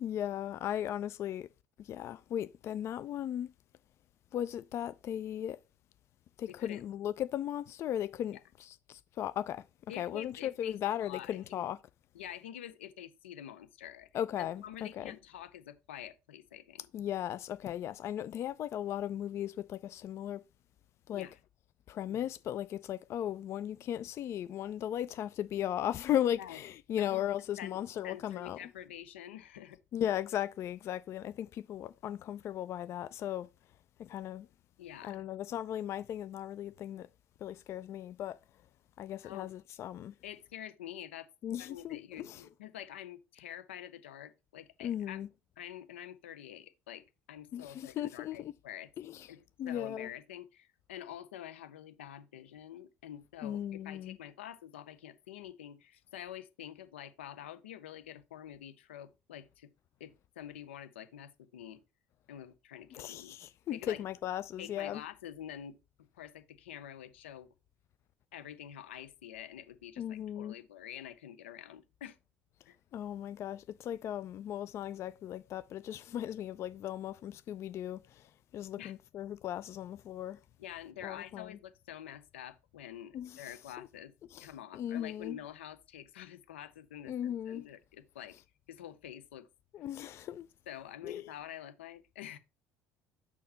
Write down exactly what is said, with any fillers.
Yeah, I honestly, yeah. Wait, then that one, was it that they they They couldn't couldn't look at the monster or they couldn't yeah. talk? Okay. Okay. I If wasn't they sure if if it they was that or saw, they I couldn't think talk. yeah, I think it was if they see the monster. The Okay. one where they Okay. can't talk is A Quiet Place, I think. Yes. Okay. Yes. I know they have like a lot of movies with like a similar Yeah. like premise, but like it's like, oh, one you can't see, one the lights have to be off, or like, Yes. you The know, whole or else this sen monster will come sensory out. deprivation. Yeah, exactly, exactly. And I think people were uncomfortable by that, so I kind of, I Yeah. don't know, that's not really my thing, it's not really a thing that really scares me, but I guess it has Oh, its um it scares me. That's funny that you, because like I'm terrified of the dark. Like I, I'm, hmm I'm, and I'm thirty-eight. Like I'm so afraid of the dark. I swear it's it's so Yeah. embarrassing. And also I have really bad vision, and so if I Mm. take my glasses off, I can't see anything. So I always think of like, wow, that would be a really good horror movie trope. Like to if somebody wanted to like mess with me and was trying to kill me, they could Take like my glasses, take my yeah. glasses, and then of course like the camera would show everything how I see it, and it would be just like hmm totally blurry, and I couldn't get around. Oh my gosh, it's like um well it's not exactly like that, but it just reminds me of like Velma from Scooby-Doo, just looking for her glasses on the floor Yeah, and their all the eyes time. always look so messed up when their glasses come off, or like when hmm Millhouse takes off his glasses in The hmm Simpsons, it- it's like his whole face looks so. I'm like, is that what I look like?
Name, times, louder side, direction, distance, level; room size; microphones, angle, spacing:
voice 1, 0.0-1.5 1.8-3.5 4.3-5.6 6.4-9.6 10.0-11.8 14.1-15.1 16.9-20.4 21.1-21.3 21.9-28.6 29.9-33.5 34.0-34.5 35.0-37.1 37.4-38.4 39.0-40.1 41.4-42.5 44.8-45.3 47.5-48.5 49.0-49.3 49.6-50.1 53.4-54.2 62.9-65.0 70.0-70.6 72.9-80.4 81.0-81.6 83.1-83.5 83.8-83.9 84.3-85.4 87.1-87.6 89.7-90.5 91.0-91.2, left 11 dB, 50° left, 0.3 m, -37 dB
voice 2, 6.5-6.8 8.3-8.4 9.9-11.6 12.1-14.1 14.4-16.8 21.1-21.4 22.1-22.3 26.4-26.6 27.0-27.2 27.6-29.8 34.8-35.2 39.2-39.5 40.2-41.3 41.6-45.2 45.6-48.9 49.3-59.7 60.0-61.8 62.3-63.4 63.7-64.0 64.6-67.5 68.3-72.2 72.7-72.8 78.8-79.0 80.6-84.1 84.4-88.4 88.7-89.5 90.7-92.4, left 11 dB, 85° left, 0.6 m, -47 dB
6.4 x 2.9 x 5.5 m
hypercardioid pair, 70°, 6 cm